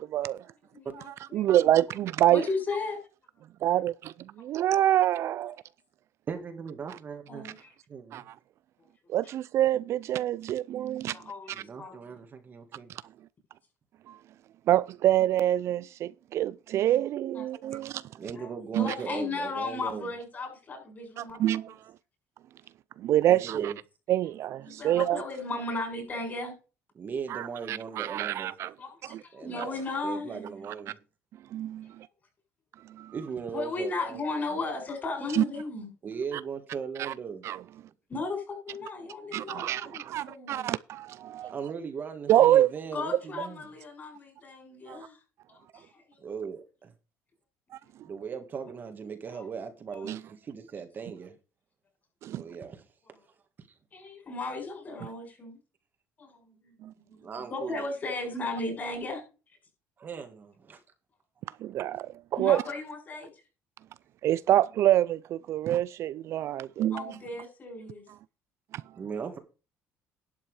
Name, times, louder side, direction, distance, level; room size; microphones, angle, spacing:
voice 1, 0.1-0.4 1.3-2.4 3.6-4.1 4.4-5.6 8.1-8.3 9.1-11.2 11.5-11.6 14.1-14.2 14.7-18.0 18.7-18.9 21.2-21.7 23.0-23.7 24.1-25.2 27.3-28.7 29.0-29.2 31.5-31.9 33.0-33.1 35.3-35.4 37.0-37.1 37.4-37.6 39.3-41.5 42.3-42.7 44.9-45.0 50.1-50.2 52.2-52.4 56.8-56.9 61.6-62.1 62.4-62.6 64.2-67.2 68.7-68.8, right 12 dB, 55° right, 0.4 m, -26 dB
voice 2, 0.7-1.5 2.3-3.0 7.3-7.5 11.1-11.5 11.8-12.0 17.3-17.8 18.4-18.5 18.8-21.7 24.7-26.5 28.8-30.6 33.5-35.9 38.1-40.7 42.9-45.2 45.5-46.2 49.3-49.4 49.9-50.0 53.9-55.6 56.2-56.3 56.6-56.7 57.2-59.2 62.4-63.3 66.9-68.0, left 3 dB, 30° left, 6.9 m, -35 dB
voice 3, 6.3-7.6 7.9-8.2 11.5-13.0 18.2-20.1 23.3-23.8 27.0-28.6 29.3-29.8 30.0-31.0 33.1-34.6 36.0-37.5 39.3-39.5 41.5-43.6 46.2-46.6 48.0-51.4 52.3-52.8 53.6-53.7 57.2-57.8 60.0-60.8 69.0-69.4, right 6 dB, 35° right, 1.8 m, -38 dB
11.5 x 7.3 x 4.9 m
cardioid pair, 120°, 6 cm